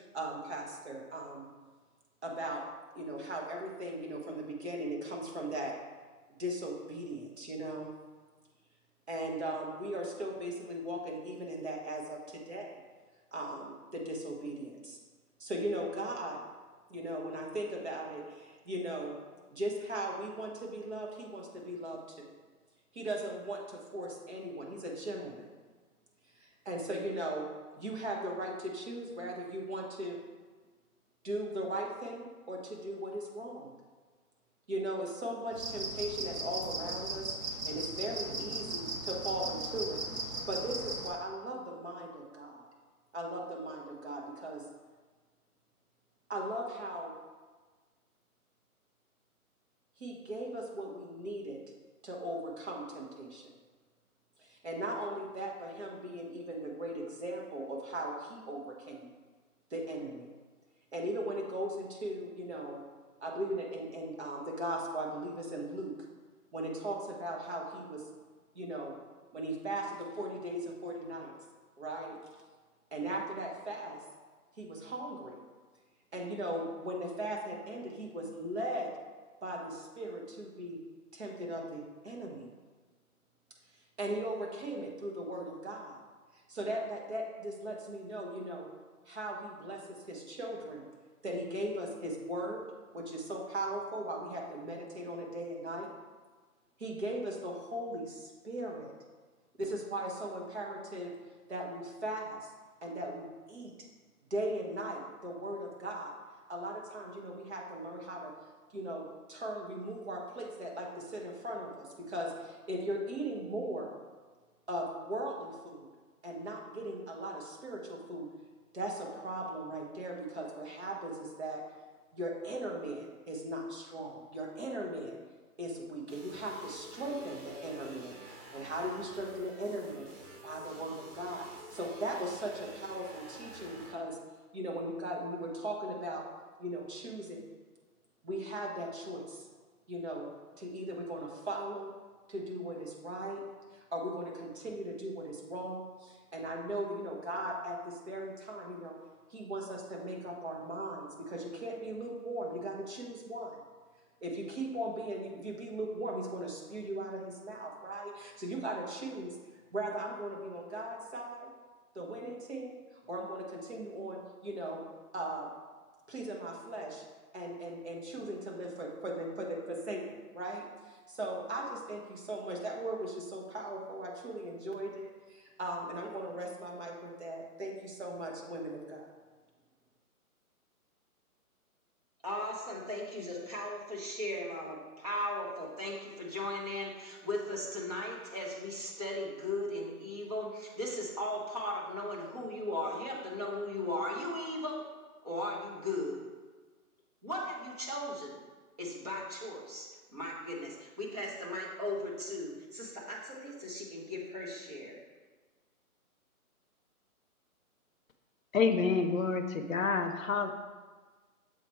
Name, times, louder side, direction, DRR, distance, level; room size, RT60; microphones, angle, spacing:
voice 1, 0.0-1.5 2.2-2.6 2.9-5.7 6.4-7.9 9.1-12.8 13.3-15.0 15.4-16.4 16.9-19.2 19.5-22.3 22.9-25.5 26.4-27.5 27.8-30.2 31.2-33.7 34.7-42.7 43.1-44.6 46.3-47.1 50.0-51.6 52.0-53.5 54.4-59.1 59.7-60.3 60.9-62.8 63.2-65.9 66.5-68.0 68.5-68.9 69.3-71.3 71.8-72.2 72.9-74.0 74.6-75.4 76.1-78.9 79.4-80.8 81.1-82.5 84.0-86.0 86.5-88.7 89.1-90.8 91.2-92.6 92.9-95.9 96.8-98.9 99.6-101.1 101.5-102.5 102.8-103.7 104.3-106.1 106.5-108.3 108.7-113.9 114.7-115.9 116.2-118.3 118.7-121.6 122.1-125.2 125.6-130.1 130.4-134.2 134.5-136.2 136.6-137.4 138.2-139.5 139.9-140.3 140.6-141.9 142.3-143.4 143.7-148.9 149.3-153.6 154.2-159.4 159.7-161.5 161.9-164.8 165.1-165.5 166.1-167.0 167.3-179.1, right 1 dB, 45° right, 0 dB, 1.3 m, -38 dB
sound 1, 35.5-41.1, right 2 dB, 65° right, 1.7 m, -37 dB
sound 2, 126.1-133.9, right 1 dB, 85° right, 2.1 m, -50 dB
voice 2, 182.2-194.8 195.2-196.2 197.2-198.4 198.8-205.0, left 1 dB, 25° right, -4 dB, 1.1 m, -37 dB
voice 3, 208.5-210.5, left 5 dB, 60° left, 7 dB, 0.7 m, -28 dB
7.1 x 4.4 x 4.4 m, 1.4 s
hypercardioid pair, 165°, 44 cm